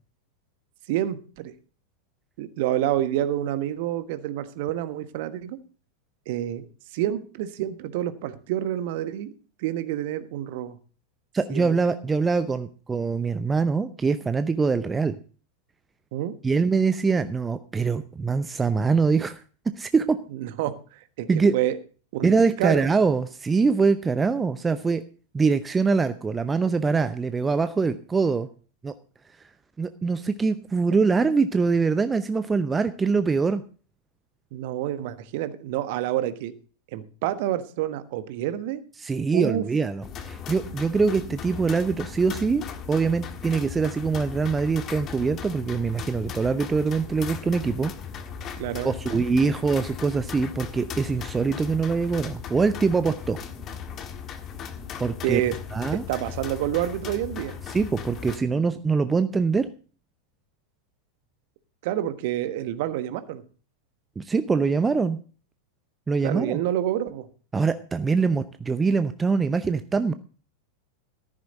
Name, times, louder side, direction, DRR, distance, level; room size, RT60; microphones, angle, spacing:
voice 1, 0.9-1.5 2.4-5.6 6.3-6.6 6.9-9.3 9.6-10.8 11.5-11.7 16.1-16.4 20.4-21.8 22.1-22.9 34.5-36.5 36.9-38.8 39.3-39.6 48.6-49.2 55.2-55.6 55.9-57.6 61.8-63.4 66.2-67.3, right 12 dB, 50° right, 12 dB, 1.2 m, -28 dB
voice 2, 11.3-15.1 16.4-19.4 19.8-20.2 21.3-21.5 22.2-25.0 25.3-28.5 28.8-28.9 29.8-33.6 39.0-47.9 48.8-53.4 55.0-55.4 55.7-56.0 57.7-59.7 64.2-65.2 66.1-66.6 67.5-70.1, right 4 dB, 15° right, 11 dB, 0.7 m, -23 dB
sound 1, 40.0-58.4, left 7 dB, 30° left, 1.5 m, -37 dB
14.0 x 12.0 x 3.9 m, 0.38 s
figure-of-eight pair, 90°, 0 cm